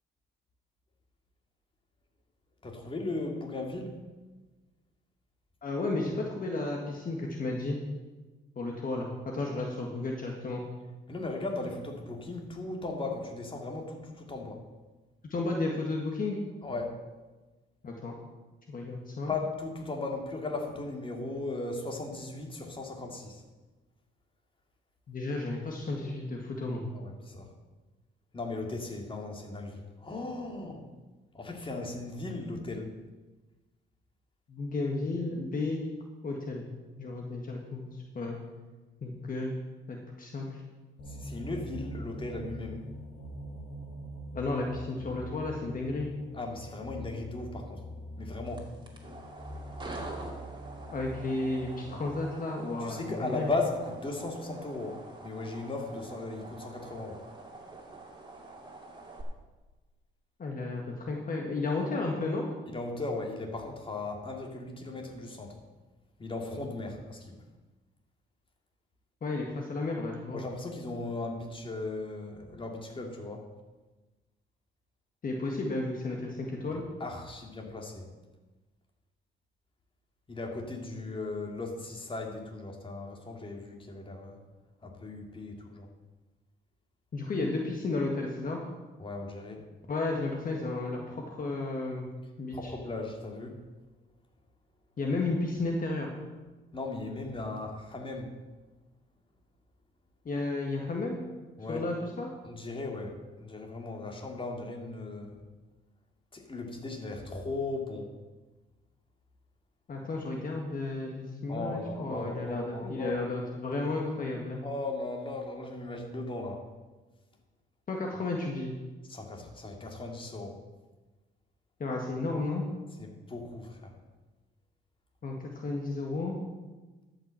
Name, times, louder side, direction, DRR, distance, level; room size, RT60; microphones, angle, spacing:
voice 1, 2.6-4.0 11.1-14.6 16.6-16.9 19.3-23.4 26.9-27.5 28.3-30.8 31.3-32.9 41.1-42.9 46.3-47.8 48.2-48.7 52.8-57.2 62.7-65.6 66.2-67.3 70.3-73.4 76.7-78.1 80.3-84.4 84.8-85.9 89.0-89.6 92.5-93.6 96.7-98.3 101.6-101.8 102.4-105.4 106.3-108.1 111.5-113.2 114.6-116.6 119.1-120.6 123.0-123.9, left 2 dB, 25° left, 1 dB, 2.4 m, -37 dB
voice 2, 5.6-7.8 8.6-10.6 15.3-16.4 17.8-18.1 18.7-19.3 25.1-26.9 34.5-35.8 36.2-36.7 37.0-38.4 39.0-39.5 39.9-40.6 44.3-46.1 50.9-53.5 60.4-62.5 69.2-70.4 75.2-76.8 87.1-88.6 89.9-92.1 92.4-92.7 95.0-96.1 100.3-101.2 101.7-102.3 109.9-114.6 117.9-118.7 121.8-122.7 125.2-126.4, left 2 dB, 45° left, 0 dB, 1.8 m, -33 dB
sound 1, 41.0-52.3, equal, 85° left, 2.3 m, -43 dB
sound 2, 48.5-59.2, right 2 dB, 25° right, 2.5 m, -46 dB
12.5 x 5.9 x 7.6 m, 1.2 s
cardioid pair, 90°, 20 cm